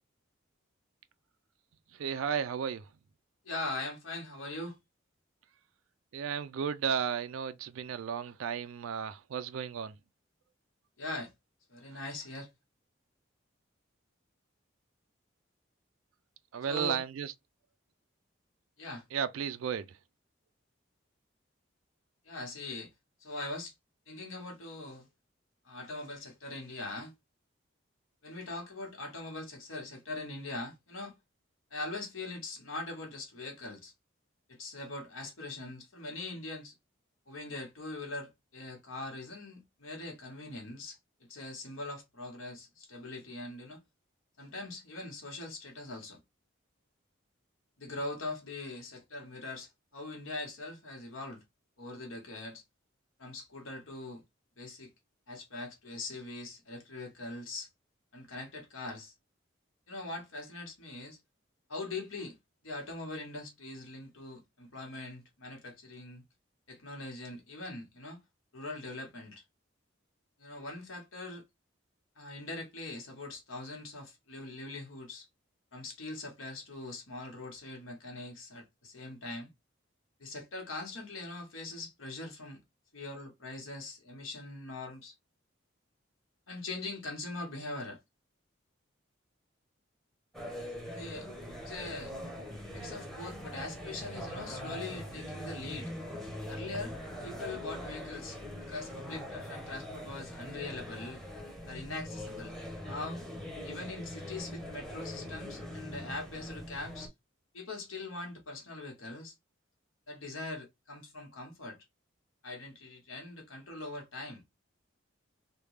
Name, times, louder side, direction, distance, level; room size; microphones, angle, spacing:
voice 1, 1.9-2.9 6.1-10.0 16.5-17.3 19.1-19.9, right 7 dB, 85° right, 0.4 m, -34 dB
voice 2, 3.4-4.8 11.0-11.3 11.7-12.5 16.6-17.0 18.8-19.0 22.2-22.9 23.2-23.7 24.1-25.1 25.6-27.1 28.2-31.1 31.7-33.9 34.5-36.7 37.3-41.0 41.3-43.8 44.4-46.2 47.8-51.4 51.8-52.6 53.2-54.2 54.6-54.9 55.3-57.7 58.1-59.1 59.9-61.2 61.7-62.4 62.6-66.2 66.7-68.2 68.5-69.4 70.4-71.4 72.2-75.3 75.7-79.5 80.2-82.6 82.9-85.1 86.5-88.0 91.0-91.3 91.6-92.1 92.7-95.9 96.5-101.2 101.7-102.5 102.8-103.2 103.6-107.1 107.5-109.3 110.1-111.8 112.4-114.4, left 2 dB, 85° left, 1.4 m, -42 dB
sound 1, 90.3-107.1, equal, ahead, 0.7 m, -42 dB
3.4 x 2.3 x 3.1 m
head